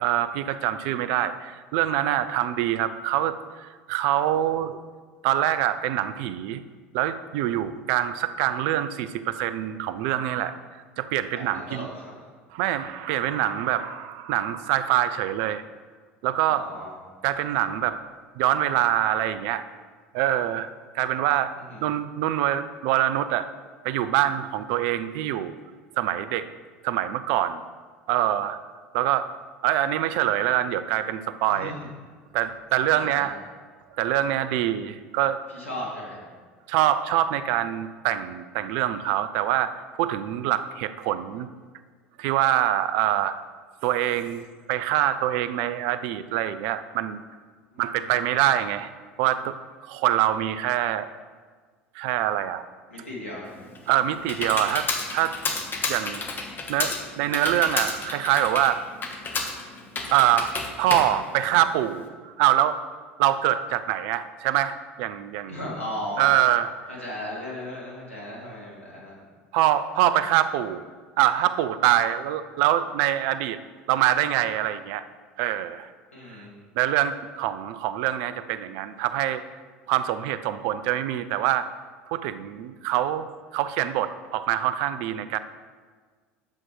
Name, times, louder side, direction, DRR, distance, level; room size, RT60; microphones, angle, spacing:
voice 1, 0.0-4.8 5.2-6.6 6.9-10.5 11.0-11.9 12.5-15.6 16.2-16.6 17.2-18.0 18.4-19.6 20.1-20.7 20.9-21.5 21.8-23.5 23.8-25.6 26.0-26.5 26.8-27.6 28.1-28.6 28.9-29.3 29.6-31.7 32.3-33.4 34.0-35.4 36.7-39.7 40.0-41.5 42.2-43.3 43.8-47.2 47.8-48.9 49.2-49.6 49.9-51.1 51.9-52.6 53.9-55.4 55.9-56.2 56.7-58.8 60.1-62.8 63.2-65.6 66.2-66.7 69.5-70.8 71.2-73.6 73.9-75.0 75.4-75.9 76.8-79.4 79.9-81.7 82.1-85.4, right 12 dB, 60° right, 13 dB, 0.4 m, -24 dB
voice 2, 11.3-12.3 16.4-16.9 21.7-21.8 31.5-31.9 32.9-33.3 35.5-36.2 47.7-48.1 52.9-53.5 65.5-66.3 67.0-69.2 76.1-76.5, left 1 dB, 90° left, -4 dB, 2.2 m, -36 dB
Computer keyboard, 53.5-62.0, left 3 dB, 30° left, 1.2 m, -31 dB
10.5 x 7.5 x 3.1 m, 1.5 s
figure-of-eight pair, 70°, 7 cm